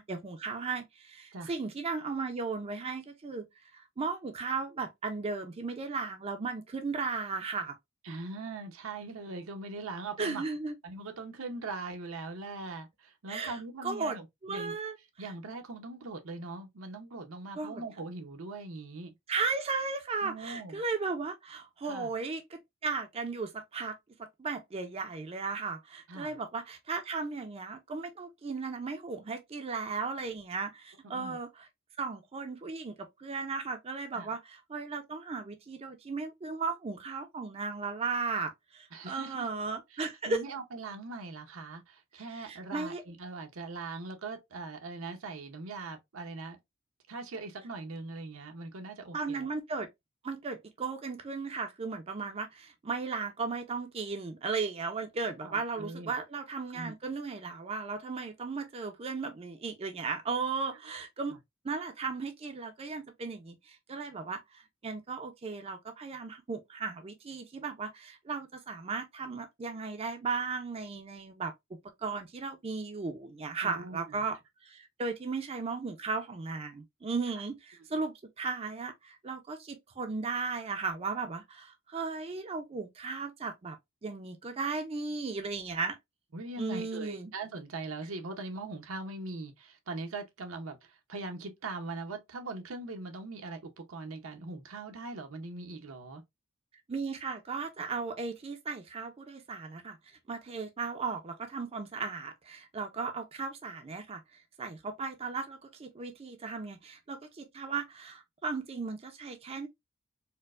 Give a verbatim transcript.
เดี๋ยวหุงข้าวให้จ้ะสิ่งที่นางเอามาโยนไว้ให้ก็คือหม้อหุงข้าวแบบอันเดิมที่ไม่ได้ล้างแล้วมันขึ้นราค่ะ อาใช่เลยก็ไม่ได้ล้างเอาไปหมักอันนี้มันก็ต้องขึ้นราอยู่แล้วแหละแล้วคราวนี้โกรทำยังไงธแบบอย่างมากอย่างแรกคงต้องโกรธเลยเนาะมันต้องโกรธมากๆเพราะโมโหโกรธค่ะ หิวด้วยอย่างงี้ใช่ใช่ค่ะโอ้ก็เลยแบบว่าโอ้โฮค่ะก็ด่ากันอยู่สักพักสักแบบใหญ่ๆเลยอะค่ะก็เลยบอกค่ะว่าถ้าทำอย่างเงี้ยก็ไม่ต้องกินแล้วนะไม่หุงให้กินแล้วอะไรอย่างเงี้ยเออๆๆสองคนผู้หญิงกับเพื่อนอะค่ะก็เลยแบบว่าค่ะเฮ้ยเราต้องหาวิธีโดยที่ไม่พึ่งหม้อหุงข้าวของนางแล้วล่ะอะฮะแล้วไม่เอาไปล้างใหม่เหรอคะแค่ราไม่เองเอออาจจะล้างแล้วก็เอ่ออะไรนะใส่น้ำยาอะไรนะฆ่าเชื้ออีกสักหน่อยหนึ่งอะไรอย่างเงี้ยมันก็น่าจะโอตอนนั้นเคแล้วมันเกิดมันเกิดอีโกกันขึ้นค่ะคือเหมือนประมาณว่าไม่ล้างก็ไม่ต้องกินอะไรอย่างเงี้ยมันเกิดแบบว่าเราโอเครู้สึกว่าเราทำงานก็อือฮึเหนื่อยแล้วอะแล้วทำไมต้องมาเจอเพื่อนแบบนี้อีกอะไรเงี้ยเออก็ค่ะนั่นแหละทำให้กินแล้วก็ยังจะเป็นอย่างงี้ก็เลยแบบว่างั้นก็โอเคเราก็พยายามหุหาวิธีที่แบบว่าเราจะสามารถทำอยังไงได้บ้างในในแบบอุปกรณ์ที่เรามีอยู่อย่างเงี้ยค่ะแล้วก็อาโดยที่ไม่ใช้หม้อหุงข้าวของนางอือฮึอืมสรุปสุดท้ายอะ เราก็คิดค้นได้อะค่ะว่าแบบว่าเฮ้ยเราหุงข้าวจากแบบอย่างงี้ก็ได้นี่อะไรอย่างเงี้ยอุ๊ยยัอืงไงเอ่ยน่ามสนใจแล้วสิเพราะตอนนี้หม้อหุงข้าวไม่มีตอนนี้ก็กำลังแบบพยายามคิดตามมานะว่าถ้าบนเครื่องบินมันต้องมีอะไรอุปกรณ์ในการหุงข้าวได้เหรอมันยังมีอีกเหรอมีค่ะก็จะเอาไอ้ที่ใส่ข้าวผู้โดยสารน่ะค่ะมาเทข้าวออกแล้วก็ทำความสะอาดแล้วก็เอาข้าวสารเนี่ยค่ะใส่เข้าไปตอนแรกเราก็คิดวิธีจะทำไงเราก็คิดแค่ว่าความจริงมันก็ใช้แค่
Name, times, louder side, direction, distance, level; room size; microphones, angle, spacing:
voice 1, 0.0-3.5 3.7-7.8 10.2-10.7 13.3-14.2 14.4-15.3 17.6-17.8 19.3-23.9 24.4-31.7 32.0-40.4 42.4-43.0 49.1-49.9 50.2-61.4 61.6-71.5 72.0-74.4 74.6-83.8 84.0-86.0 86.6-87.3 96.9-100.0 100.3-109.7, right 4 dB, 30° right, 0.4 m, -36 dB
voice 2, 8.0-10.4 10.8-14.7 15.2-19.1 20.2-20.8 21.8-22.1 26.1-26.4 31.1-31.4 34.1-34.3 38.9-39.5 39.9-46.6 47.1-49.5 55.4-56.1 56.7-56.9 61.3-61.4 73.6-74.2 86.3-96.2, right 3 dB, 80° right, 0.7 m, -41 dB
4.4 x 2.0 x 2.4 m
head